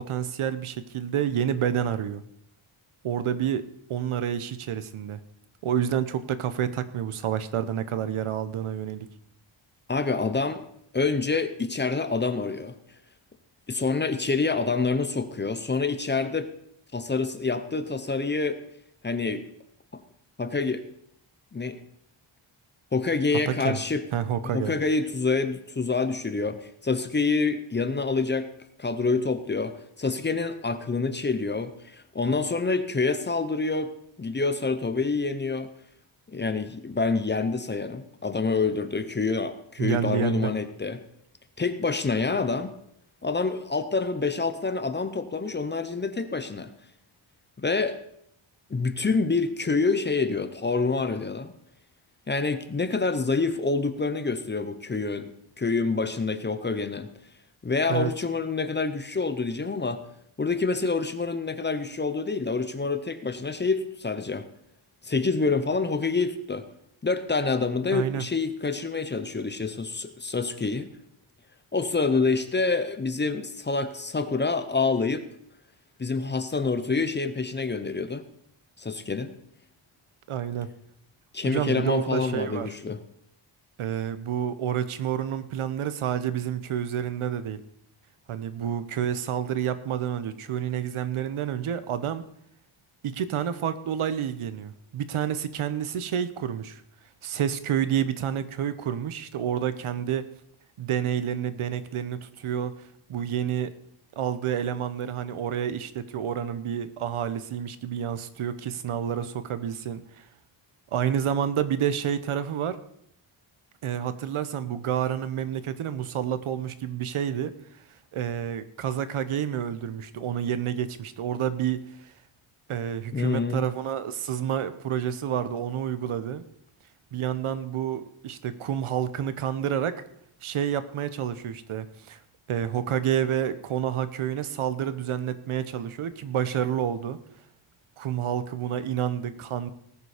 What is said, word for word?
potansiyel bir şekilde yeni beden arıyor. Orada bir onun arayışı içerisinde. O yüzden çok da kafaya takmıyor bu savaşlarda ne kadar yara aldığına yönelik. Abi adam önce içeride adam arıyor. Sonra içeriye adamlarını sokuyor. Sonra içeride tasarısı, yaptığı tasarıyı hani Hokage ne Hokage'ye Hatake. karşı Ha, Hokage. Hokage'yi tuzağa, tuzağa düşürüyor. Sasuke'yi yanına alacak kadroyu topluyor. Sasuke'nin aklını çeliyor. Ondan sonra köye saldırıyor. Gidiyor Sarutobi'yi yeniyor. Yani ben yendi sayarım. Adamı öldürdü. Köyü köyü Yendi darmaduman yendi. etti. Tek başına ya adam. Adam alt tarafı beş altı tane adam toplamış. Onun haricinde tek başına. Ve bütün bir köyü şey ediyor. Tarumar ediyor adam. Yani ne kadar zayıf olduklarını gösteriyor bu köyün, köyün başındaki Hokage'nin. Veya Evet. Orochimaru'nun ne kadar güçlü olduğu diyeceğim ama buradaki mesele Orochimaru'nun ne kadar güçlü olduğu değil de Orochimaru tek başına şeyi tuttu sadece. sekiz bölüm falan Hokage'yi tuttu. dört tane adamı da Aynen. şeyi kaçırmaya çalışıyordu işte Sas- Sasuke'yi. O sırada da işte bizim salak Sakura ağlayıp bizim hasta Naruto'yu şeyin peşine gönderiyordu. Sasuke'nin. Aynen. Kemik Hocam bir de eleman orada falan şey vardı var. güçlü. Ee, bu Orochimaru'nun planları sadece bizim köy üzerinde de değil. Hani bu köye saldırı yapmadan önce, Chunin egzemlerinden önce adam iki tane farklı olayla ilgileniyor. Bir tanesi kendisi şey kurmuş. Ses Köyü diye bir tane köy kurmuş. İşte orada kendi deneylerini, deneklerini tutuyor. Bu yeni aldığı elemanları hani oraya işletiyor. Oranın bir ahalisiymiş gibi yansıtıyor ki sınavlara sokabilsin. Aynı zamanda bir de şey tarafı var. E, hatırlarsan bu Gaara'nın memleketine musallat olmuş gibi bir şeydi. E, Kazakage'yi mi öldürmüştü? Onun yerine geçmişti. Orada bir e, hükümet Hmm. tarafına sızma projesi vardı. Onu uyguladı. Bir yandan bu işte kum halkını kandırarak şey yapmaya çalışıyor işte. E, Hokage ve Konoha köyüne saldırı düzenletmeye çalışıyordu ki başarılı oldu. Kum halkı buna inandı. Kan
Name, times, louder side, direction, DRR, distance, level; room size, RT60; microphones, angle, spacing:
voice 1, 0.0-2.2 3.0-5.2 5.6-9.1 23.5-23.8 24.1-24.7 39.8-40.5 57.9-58.1 67.9-68.3 80.3-80.7 81.4-82.7 83.8-87.6 88.3-92.2 93.0-96.8 97.2-100.3 100.8-102.8 103.1-103.7 104.2-110.3 110.9-112.8 113.8-117.5 118.1-122.1 122.7-126.4 127.1-130.0 130.4-132.2 132.5-137.2 138.0-139.7, right 9 dB, 80° right, 13 dB, 1.0 m, -29 dB
voice 2, 9.9-10.6 10.9-12.7 13.7-16.5 16.9-18.6 19.0-19.4 19.9-20.0 20.4-20.8 21.5-21.8 22.9-24.0 24.5-26.6 26.8-28.5 28.8-33.9 34.2-35.7 36.3-41.0 41.6-42.7 43.2-46.7 47.6-48.0 48.7-51.5 52.3-55.3 55.6-57.1 57.6-60.0 60.4-64.5 65.0-66.7 67.0-70.9 71.7-75.2 76.0-78.2 78.8-79.3 81.3-83.0 123.1-123.7, left 4 dB, 20° left, 10 dB, 0.7 m, -27 dB
18.5 x 6.8 x 5.0 m, 0.73 s
wide cardioid pair, 175°, 49 cm